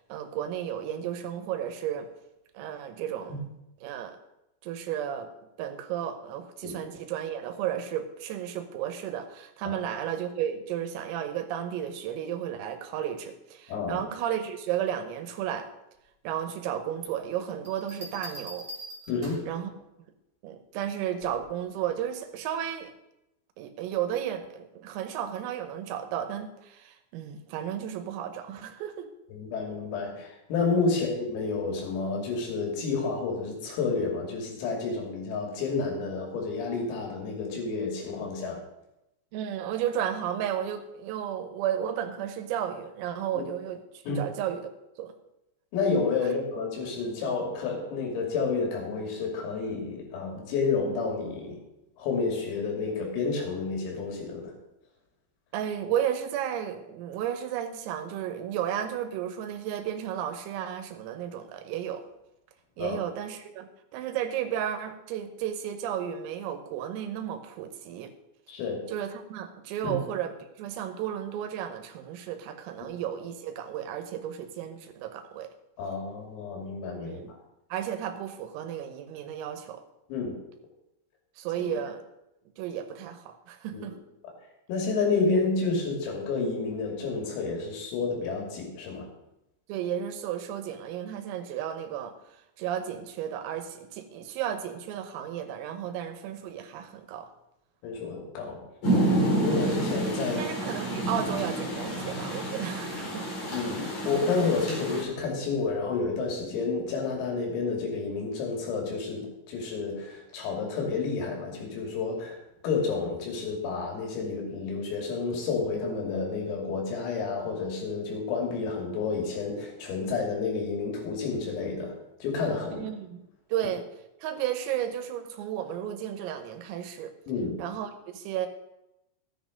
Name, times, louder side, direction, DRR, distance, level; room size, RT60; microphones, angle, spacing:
voice 1, 0.0-2.1 2.6-3.4 3.8-4.2 4.6-5.3 5.6-15.7 16.2-18.7 19.5-19.7 20.4-22.9 23.6-29.1 30.9-31.0 39.3-44.7 45.0-45.1 55.5-62.0 62.8-68.1 68.9-75.5 77.1-77.3 77.7-79.8 81.4-82.0 82.6-84.0 89.7-92.1 92.6-97.3 100.4-103.3 122.7-123.9 124.2-127.1 127.6-128.5, right 10 dB, 85° right, 8 dB, 3.8 m, -33 dB
sound 1, 17.6-19.6 21.2-21.5, equal, 10° right, 2.6 m, -43 dB
voice 2, 19.1-19.4 29.3-38.6 43.4-43.5 44.1-44.2 45.7-51.6 52.0-54.5 62.8-63.0 68.5-68.8 69.8-70.0 75.8-77.2 80.1-80.4 83.7-83.8 84.7-89.1 97.8-98.6 98.9-99.1 99.4-100.5 103.5-112.4 112.6-122.0 122.2-122.9 127.3-127.6, left 4 dB, 85° left, 1 dB, 5.5 m, -30 dB
Rain, 98.8-105.0, right 1 dB, 40° left, 5.1 m, -29 dB
14.5 x 9.9 x 5.2 m, 0.89 s
omnidirectional pair, 5.9 m